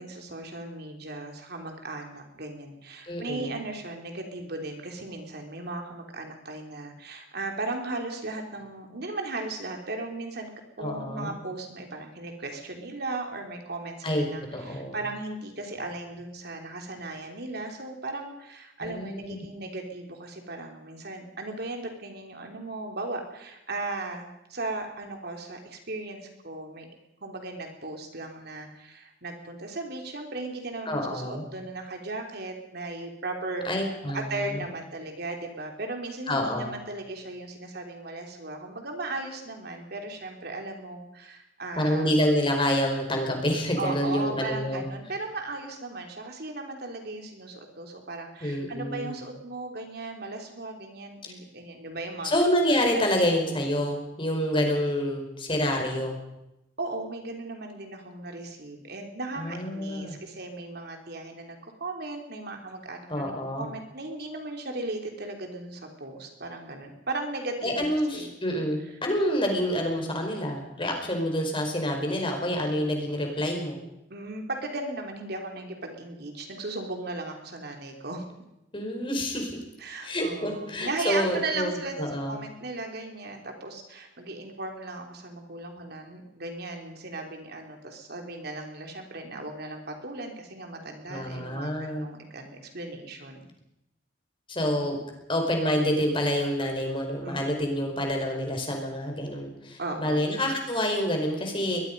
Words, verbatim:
Sa social media saka mag-anak ganyan. May Mm. ano siya negatibo din kasi minsan may mga kamag-anak tayo na, ah, parang halos lahat ng hindi naman halos lahat pero minsan kung Oo. mga post mo ay parang kine-question nila or may comment sila Ay na totoo. parang hindi kasi align dun sa nakasanayan nila. So parang alam mo yun Hmm. nagiging negatibo kasi parang minsan, "Ano ba yan ba't ganyan yung ano mo?" Halimbawa, ah, sa ano ko sa experience ko may kumbaga nag-post lang na nagpunta sa beach siyempre hindi ka naman magsusuot Oo. dun na naka-jacket, may proper Ay, attire tama. naman talaga 'di ba? Pero minsan hindi Oo. naman talaga siya yung sinasabing malaswa kumbaga maayos naman pero siyempre alam mong, Parang ah hindi lang nila kayang tanggapin na ganon yung Oo, ano parang mo. ganon. Pero maayos naman siya kasi yun naman talaga yung sinusuot ko. So parang, "Ano ba yung Mm. suot mo ganyan, malaswa ganyan, hindi ganyan." 'Di ba yung mga So, ganon. nangyari talaga yun sa'yo? Yung ganong senaryo? Oo, may ganon naman din akong na-receive and nakakainis Ah. kasi may mga tiyahin na nagko-comment, may mga kamag-anak na Oo. nagko-comment na hindi naman siya related talaga dun sa post, parang ganon. Parang Eh, negatibo anong s kasi. mm, anong naging ano mo sa kanila, reaksyon mo dun sa sinabi nila o kaya ano yung naging reply mo? Hmm, pagka ganon naman hindi ako nakikipag-engage, nagsusumbong na lang ako sa nanay ko. Hmm. Oo, hinahayaan ko So na lang so sila dun sa oo. comment nila ganyan tapos mag-i-inform lang ako sa magulang ko na ganyan sinabi ni ano tas sasabihin na lang nila siyempre na wag na lang patulan kasi nga matanda na, yung mga Ah. ganong ano explanation. So, open-minded din pala yung nanay mo 'no, maano Mm. din yung pananaw nila sa mga gano'ng bagay. Oo. Nakakatuwa yung gano'n kasi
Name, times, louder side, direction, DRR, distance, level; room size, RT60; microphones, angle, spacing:
voice 1, 0.0-10.5 10.8-26.9 27.2-33.6 34.1-42.1 43.8-52.3 52.7-52.9 53.1-53.6 56.8-68.3 74.1-78.2 79.8-93.5 97.2-97.4 99.8-100.3, right 2 dB, 60° right, 3 dB, 3.4 m, -37 dB
voice 2, 3.1-3.5 10.8-11.3 14.0-14.2 14.5-15.0 18.8-19.4 30.9-31.4 33.6-34.6 36.3-36.7 41.7-44.9 48.4-49.1 52.2-56.2 59.4-60.2 63.1-63.6 67.6-73.8 78.7-79.6 80.0-82.4 91.1-92.1 94.5-95.0 95.3-101.8, equal, 25° left, 2 dB, 5.0 m, -27 dB
22.5 x 21.5 x 5.4 m, 0.90 s
head